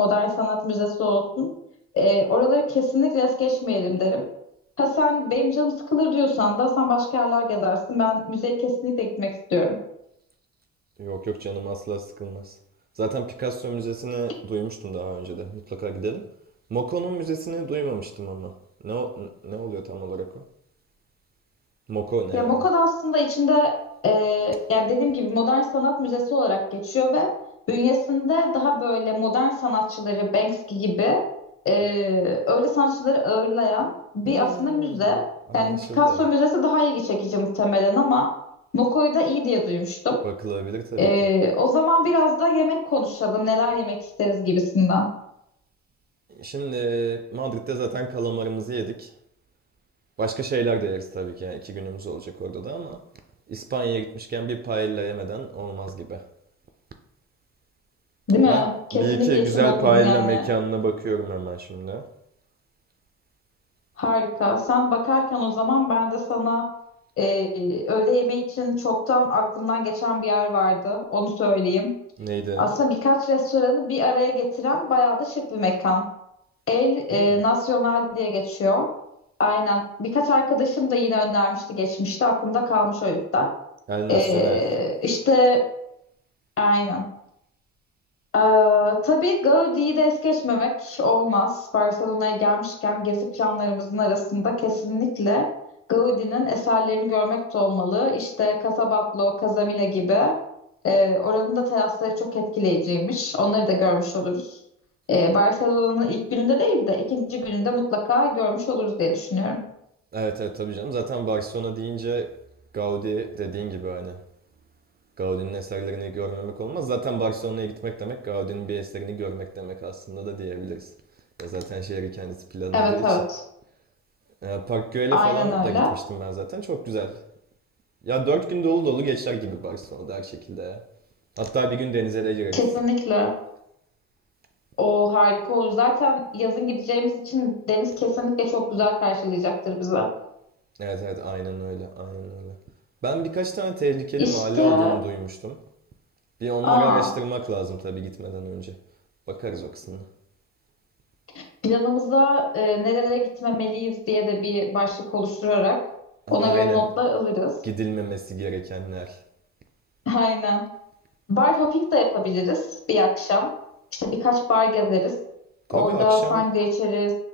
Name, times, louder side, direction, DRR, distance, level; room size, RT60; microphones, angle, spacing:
voice 1, 0.0-1.5 1.9-4.2 4.8-9.7 22.3-23.7 24.0-27.3 27.7-31.2 31.6-35.2 35.5-38.3 38.7-40.2 41.0-45.1 58.3-60.4 64.0-66.6 67.2-71.9 72.6-76.0 76.7-78.9 79.4-83.5 84.1-85.6 86.6-87.0 88.3-95.5 95.9-100.4 100.8-104.5 105.1-109.6 122.7-123.4 125.1-125.9 132.5-133.3 134.8-140.1 144.2-144.9 146.6-147.1 151.3-155.8 156.3-157.5 160.1-160.6 161.3-162.6 162.9-163.5 163.9-165.1 165.7-167.1, left 2 dB, 45° left, 4 dB, 1.0 m, -22 dB
voice 2, 11.0-12.6 13.0-16.2 16.7-18.5 18.8-20.4 21.9-22.6 34.2-35.2 35.5-36.3 40.2-41.1 46.3-49.1 50.2-53.0 53.5-56.2 58.5-62.0 72.2-72.7 77.1-77.4 83.9-84.6 110.1-112.3 112.7-114.2 115.2-120.9 121.4-123.2 124.4-127.2 128.0-130.8 131.4-132.7 140.8-142.5 143.0-145.6 146.4-148.7 149.3-150.0 156.3-156.9 157.6-159.2 165.7-166.5, right 4 dB, 35° right, 7 dB, 0.4 m, -28 dB
5.7 x 2.0 x 3.3 m, 0.76 s
cardioid pair, 90°, 30 cm